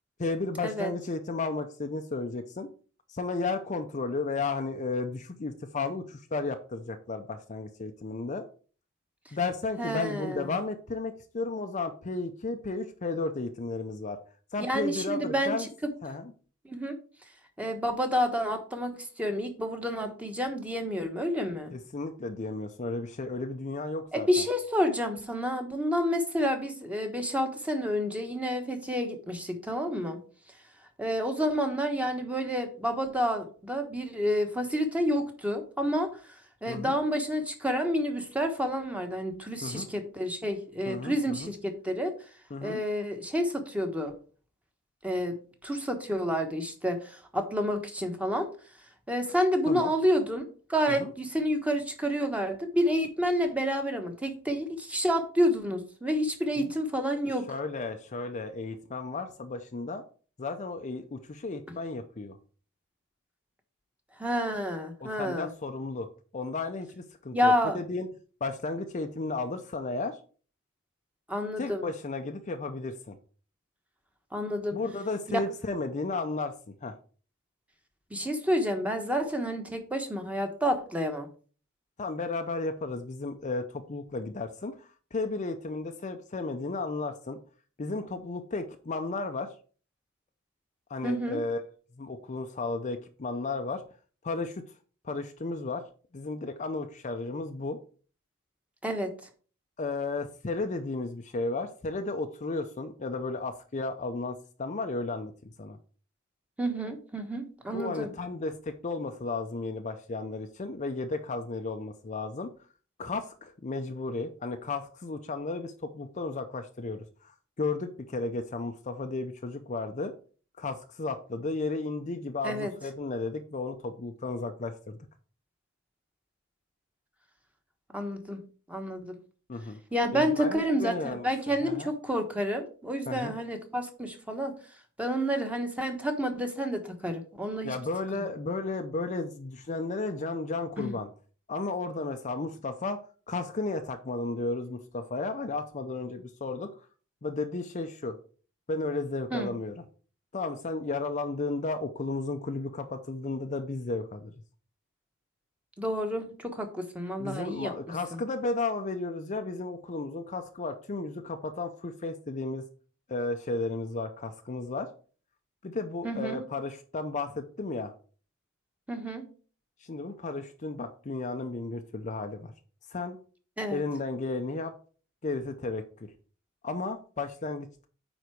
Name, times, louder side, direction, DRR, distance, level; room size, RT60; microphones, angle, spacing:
voice 1, 0.2-2.7 3.1-8.5 9.3-14.2 14.5-15.7 16.0-16.3 21.7-24.3 36.7-37.0 39.6-39.9 40.9-41.5 42.5-42.8 49.7-49.9 51.0-51.1 56.6-56.7 57.5-60.0 60.4-62.4 65.0-66.1 66.3-68.1 68.4-70.2 71.6-73.2 74.7-77.0 82.0-84.7 85.1-87.4 87.8-89.5 90.9-91.6 92.0-93.8 94.2-94.6 95.0-95.8 96.1-97.8 99.8-105.8 107.7-112.5 113.0-117.3 117.6-120.1 120.6-125.0 129.5-129.8 130.1-131.3 131.6-131.9 133.1-133.3 137.6-141.1 141.5-143.0 143.3-146.7 147.2-148.2 148.7-149.8 150.3-154.3 157.2-162.6 163.1-164.9 165.6-167.9 169.8-172.5 172.9-173.2 173.7-174.7 175.2-176.1 176.6-177.9, left 3 dB, 35° left, 7 dB, 0.6 m, -33 dB
voice 2, 9.8-10.5 14.6-15.5 16.6-17.0 17.6-21.7 24.1-30.2 31.0-36.1 36.6-42.1 42.6-44.1 45.0-45.4 45.6-48.5 49.1-57.5 64.2-65.5 67.3-67.8 71.3-71.9 74.3-74.8 75.3-75.4 78.1-81.3 91.0-91.4 98.8-99.1 106.6-108.1 122.4-122.7 127.9-128.4 128.7-129.1 129.9-134.6 135.0-137.8 140.8-141.0 149.3-149.5 155.8-157.7 166.0-166.4 168.9-169.2 173.6-173.8, equal, 5° right, 5 dB, 1.2 m, -29 dB
9.4 x 4.0 x 4.6 m, 0.40 s
head